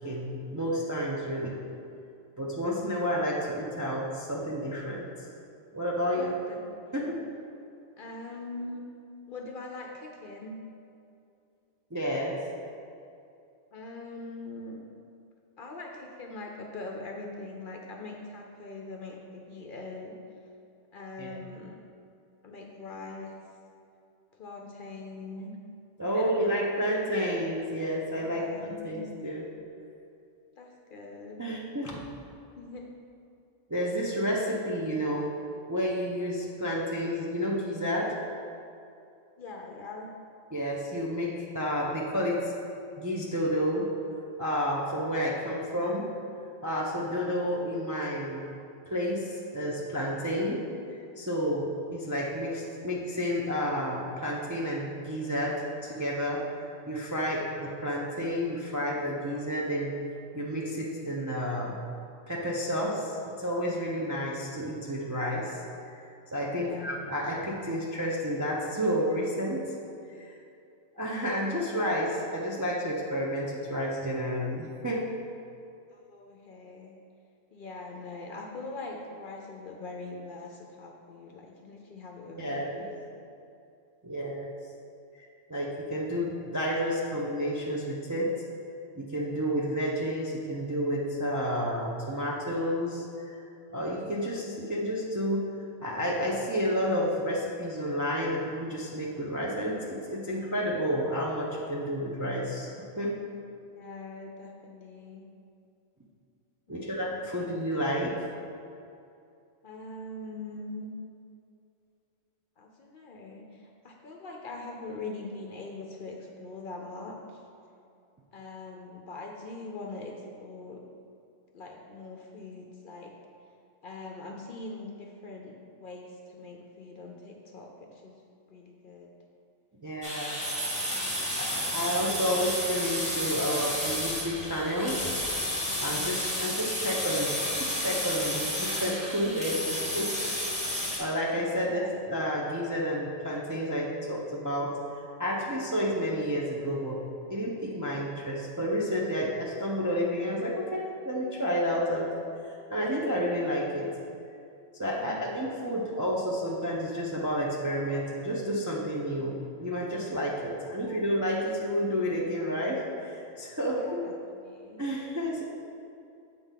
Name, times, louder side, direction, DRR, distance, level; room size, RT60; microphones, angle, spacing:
voice 1, 0.0-1.6 2.4-5.1 5.7-6.3 6.9-7.2 11.9-12.4 21.2-21.4 26.0-28.4 28.7-29.5 31.4-32.0 33.7-35.3 35.7-38.2 40.5-42.5 43.0-43.9 44.4-46.1 46.6-48.4 48.9-50.6 51.2-60.0 60.3-61.8 62.3-65.6 66.3-69.6 70.1-70.3 71.0-75.1 82.4-82.9 84.0-84.5 85.2-88.3 89.0-93.4 93.7-95.5 95.8-103.2 106.7-108.2 129.8-130.4 131.4-135.1 135.8-140.1 141.0-144.8 145.2-147.0 147.3-152.1 152.5-153.9 154.8-164.0 164.8-165.4, equal, 25° right, -3 dB, 0.4 m, -30 dB
voice 2, 6.1-7.1 8.0-8.9 9.3-10.6 13.7-14.8 15.6-20.2 20.9-21.7 22.4-23.3 24.4-25.6 26.1-27.0 28.2-29.1 30.6-31.4 32.6-32.9 39.4-40.1 66.5-66.9 75.9-77.0 77.5-83.1 103.8-105.3 106.7-107.0 107.3-107.5 109.6-110.9 112.6-117.4 118.3-120.8 121.5-123.1 123.8-128.2 128.5-129.1 141.5-142.0 154.9-155.4 160.6-161.0 163.8-164.1 164.4-164.8, left 2 dB, 55° left, 1 dB, 0.6 m, -42 dB
sound 1, 130.0-141.0, left 1 dB, 5° right, 1.4 m, -31 dB
7.6 x 3.5 x 5.6 m, 2.6 s
omnidirectional pair, 1.3 m